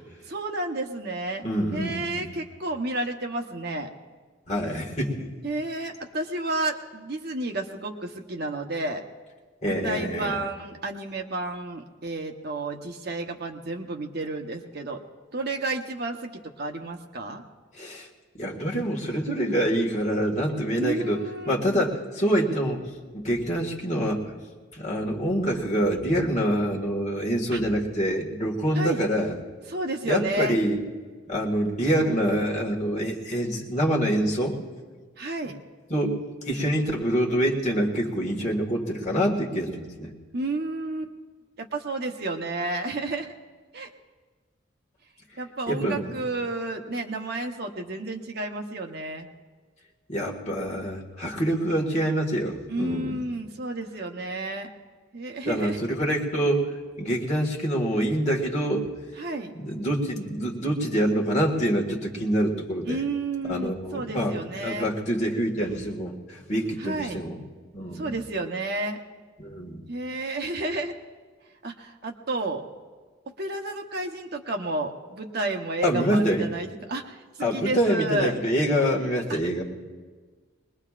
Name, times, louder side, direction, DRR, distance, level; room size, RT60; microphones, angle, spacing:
voice 1, 0.3-1.4 1.7-3.9 5.4-9.0 9.6-15.0 15.3-17.4 20.8-21.5 27.5-27.6 28.7-29.0 29.7-30.5 35.2-35.6 40.3-41.1 41.6-43.3 43.7-43.9 45.4-49.3 52.7-54.7 55.1-55.8 59.2-59.5 62.8-64.9 66.8-67.2 67.9-69.0 69.9-70.9 71.6-72.6 73.4-78.3 79.3-79.4, right 2 dB, 50° right, 3 dB, 1.0 m, -31 dB
voice 2, 1.4-2.4 4.5-5.3 9.6-10.3 17.7-18.1 18.3-21.2 21.4-24.2 24.7-29.3 30.0-30.8 31.3-34.6 35.9-40.1 45.7-46.2 50.1-53.2 55.4-56.7 57.0-58.9 59.5-63.0 63.4-64.3 64.6-67.4 67.7-68.2 69.4-69.8 75.8-76.5 77.4-79.6, equal, 35° left, -1 dB, 1.8 m, -26 dB
22.0 x 20.5 x 2.5 m, 1.4 s
head